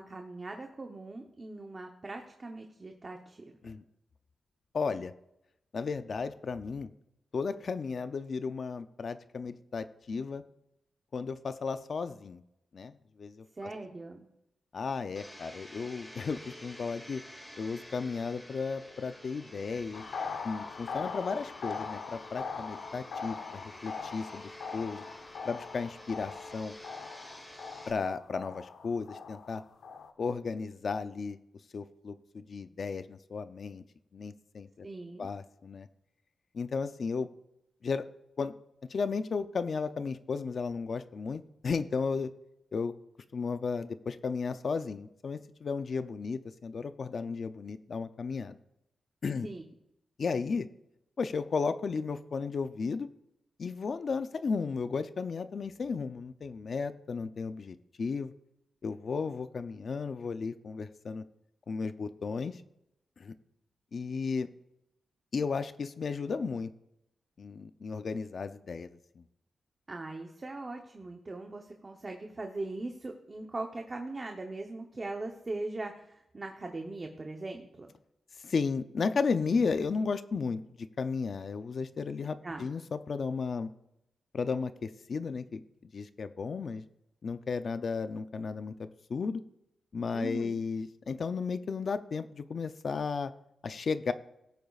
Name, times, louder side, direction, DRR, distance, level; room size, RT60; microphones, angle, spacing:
voice 1, 0.0-3.5 13.6-14.3 34.8-35.3 49.4-49.6 69.9-77.9 82.4-82.7 90.1-90.6, right 2 dB, 25° right, 3 dB, 0.8 m, -40 dB
voice 2, 4.7-5.1 5.7-6.9 7.3-10.4 11.1-12.4 12.7-12.9 13.2-13.7 14.7-17.2 17.6-20.0 20.4-25.0 25.4-26.7 27.9-29.6 30.2-31.4 31.7-33.8 34.1-34.9 35.2-35.9 36.5-37.3 37.8-38.0 38.4-38.5 38.9-42.3 42.7-42.9 43.3-48.6 49.2-49.5 50.2-50.7 51.2-53.1 53.6-58.3 58.8-61.2 61.7-62.6 63.2-63.3 63.9-64.5 65.3-66.7 67.4-68.9 69.2-69.3 78.4-83.7 84.3-85.6 85.9-86.8 87.2-89.4 89.9-93.3 93.6-94.1, left 5 dB, 45° left, 11 dB, 0.4 m, -34 dB
Domestic sounds home sounds, 15.2-27.9, equal, ahead, 1.4 m, -50 dB
sound 1, 19.9-30.1, left 5 dB, 90° left, 0.8 m, -41 dB
17.5 x 9.1 x 2.4 m, 0.84 s
wide cardioid pair, 165°, 0 cm